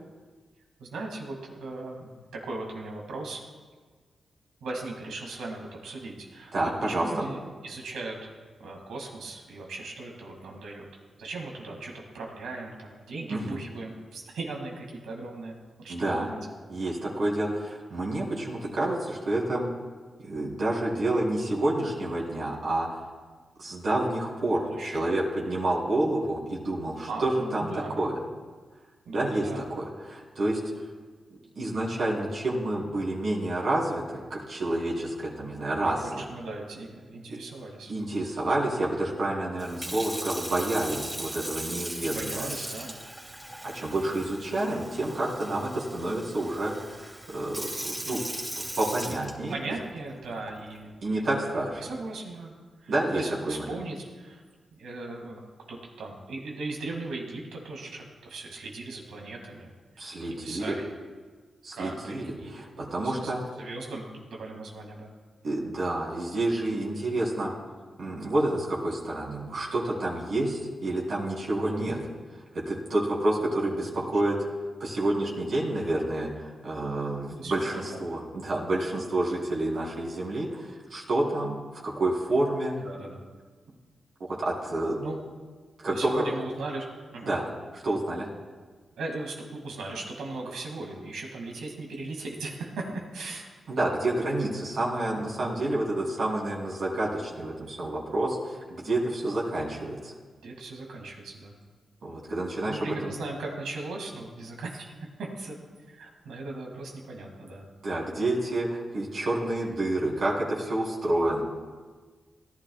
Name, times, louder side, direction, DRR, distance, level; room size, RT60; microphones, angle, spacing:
voice 1, 0.8-3.4 4.6-8.3 8.6-10.9 11.2-16.4 24.6-25.0 27.1-28.0 29.1-29.7 35.9-37.9 42.0-43.0 49.5-52.5 52.8-54.4 54.7-55.4 55.7-59.7 60.0-60.1 60.4-60.9 61.7-65.1 74.0-74.1 77.3-78.0 82.8-83.2 85.0-85.2 85.9-87.4 89.0-93.5 100.4-101.5 102.6-104.9 105.2-105.6 105.9-107.7, right 2 dB, 90° right, 0 dB, 2.2 m, -38 dB
voice 2, 6.5-7.3 13.3-13.6 15.9-16.3 16.7-19.7 20.2-23.0 23.6-28.1 29.1-30.8 31.5-36.2 37.3-37.4 37.9-42.5 43.6-48.2 48.5-49.6 51.0-51.8 52.9-53.6 60.0-60.7 61.6-63.4 65.4-67.5 68.0-72.0 72.3-74.4 74.8-82.8 84.3-85.0 85.8-86.2 87.3-87.5 87.8-88.3 93.7-100.1 102.0-103.1 107.8-111.4, right 1 dB, 70° right, -5 dB, 3.1 m, -29 dB
Sink (filling or washing) / Fill (with liquid), 39.6-49.8 50.5-50.8, right 1 dB, 15° right, 3.1 m, -38 dB
17.5 x 11.5 x 2.4 m, 1.4 s
cardioid pair, 55°, 0 cm